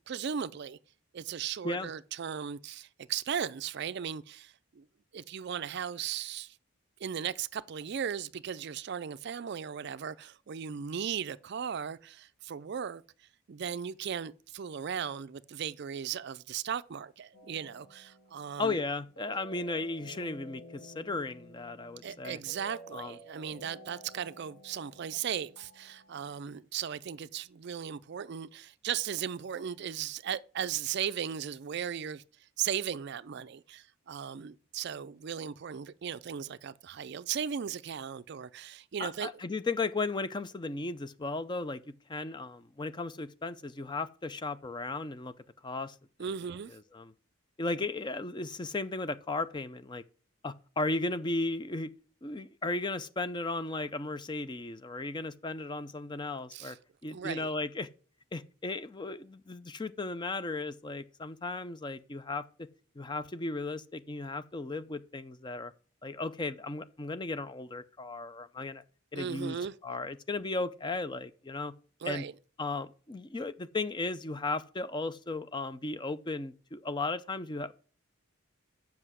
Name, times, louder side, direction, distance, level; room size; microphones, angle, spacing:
voice 1, 0.1-0.8 1.1-4.9 5.1-6.6 7.0-18.8 22.0-39.3 46.2-46.8 56.5-56.8 57.1-57.5 69.2-69.8 72.0-72.3, right 8 dB, 50° right, 0.4 m, -37 dB
sound 1, 17.3-26.5, right 1 dB, 65° left, 3.1 m, -52 dB
voice 2, 18.6-22.4 22.9-23.2 39.0-41.8 42.1-45.3 45.6-46.0 46.9-47.1 47.6-50.0 50.4-51.9 52.2-56.8 57.0-57.9 58.3-62.4 63.0-65.7 66.0-68.8 69.1-69.6 69.8-71.7 72.0-72.2 72.6-77.8, left 3 dB, 20° left, 0.4 m, -35 dB
7.8 x 5.9 x 6.1 m
head